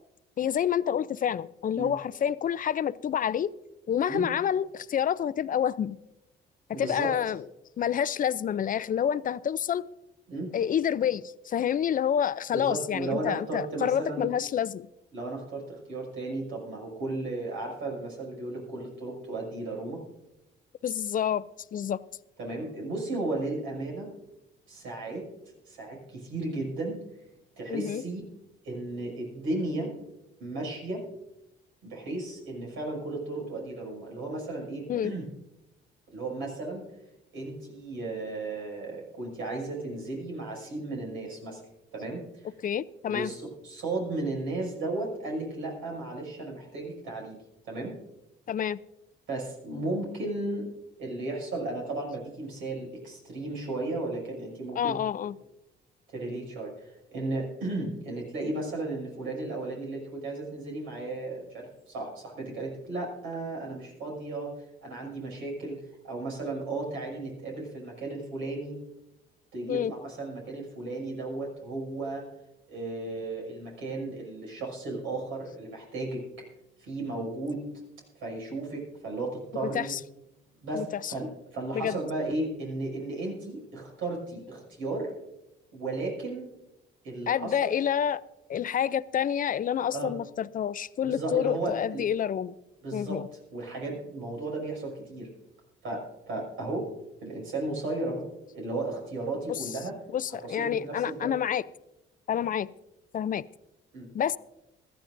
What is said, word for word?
هي زي ما انت قلت فعلا، اللي هو حرفيا كل حاجه مكتوبه عليه، ومهما عمل اختياراته هتبقى وهم، هتبقى بالظبط. ملهاش لازمه من الاخر، اللي هو انت هتوصل ايذر واي، فاهمني؟ اللي هو خلاص بالظبط. يعني ولو انت انا انت اخترت قراراتك مثلا، ملهاش لازمه. لو انا اخترت اختيار تاني، طب ما هو كل، عارفة المثل اللي بيقول لك كل الطرق تؤدي الى روما؟ بالظبط بالظبط. تمام. بصي، هو للأمانة ساعات ساعات كتير جدا مهم. تحسي ان الدنيا ماشية بحيث ان فعلا كل الطرق تؤدي الى روما. اللي هو مثلا ايه؟ مم. اللي هو مثلا انت كنت عايزة تنزلي مع سين من الناس مثلا، تمام، اوكي تمام. وصاد من الناس دوت قال لك لا معلش انا محتاجك تعالي لي، تمام. تمام. بس ممكن اللي يحصل، انا طبعا بديكي مثال اكستريم شويه، ولكن انت اه ممكن اه اه تريليت شويه، ان ان تلاقي مثلا ان فلان الاولاني اللي انت كنت عايزه تنزلي معاه، مش عارف، صح صاحبتك قالت لك لا انا مش فاضيه، انا عندي مشاكل، او مثلا اه تعالي نتقابل في المكان الفلاني، مم. يطلع مثلا المكان الفلاني دوت هو آه، المكان اللي الشخص الآخر اللي محتاجك فيه موجود، فيشوفك، فاللي هو تضطري. بتحصل بس بتحصل فال- فاللي حصل بجد. بقى ايه؟ ان ان انت اخترتي اختيار، ولكن اللي ادى حصل، الى الحاجه التانية اللي انا اصلا ما اه اخترتهاش، كل بالظبط، اللي الطرق هو تؤدي الى روما. مهم. بالظبط. والحاجات، الموضوع ده بيحصل كتير. ف... فاهو الانسان مسير اهو، اللي هو اختياراتي بص كلها بص هتصب في يعني نفس انا انا البلد. معاك، انا معاك، فاهماك. مم. بس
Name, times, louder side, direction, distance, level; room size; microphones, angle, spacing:
voice 1, 0.4-3.5 3.9-6.0 6.7-7.4 7.8-9.8 10.5-14.9 20.8-21.5 21.7-22.0 27.7-28.0 34.9-35.1 42.6-43.3 48.5-48.8 54.8-55.4 69.7-69.9 79.7-80.0 80.7-81.1 81.7-82.0 87.3-88.2 88.5-92.5 92.9-93.3 99.6-99.7 100.1-101.6 102.3-102.7 103.1-103.4 104.1-104.4, left 9 dB, 45° left, 0.5 m, -28 dB
voice 2, 6.7-7.1 10.3-10.5 12.5-14.3 15.1-20.0 22.4-24.1 24.7-25.2 25.6-27.0 27.6-28.2 28.6-29.9 30.4-31.0 31.8-35.2 36.1-36.8 37.3-41.6 41.9-42.5 43.1-47.4 47.7-47.9 49.3-50.7 51.0-55.0 56.1-64.5 64.8-68.8 69.5-72.2 72.7-76.2 76.8-77.7 78.1-79.9 80.6-85.1 85.7-86.5 87.0-87.7 89.9-90.1 91.0-92.0 92.8-93.2 93.5-95.3 95.8-96.9 97.2-98.2 98.5-99.9 100.4-101.3 103.9-104.1, right 2 dB, 85° right, 6.4 m, -34 dB
21.5 x 14.0 x 2.6 m
cardioid pair, 90°, 20 cm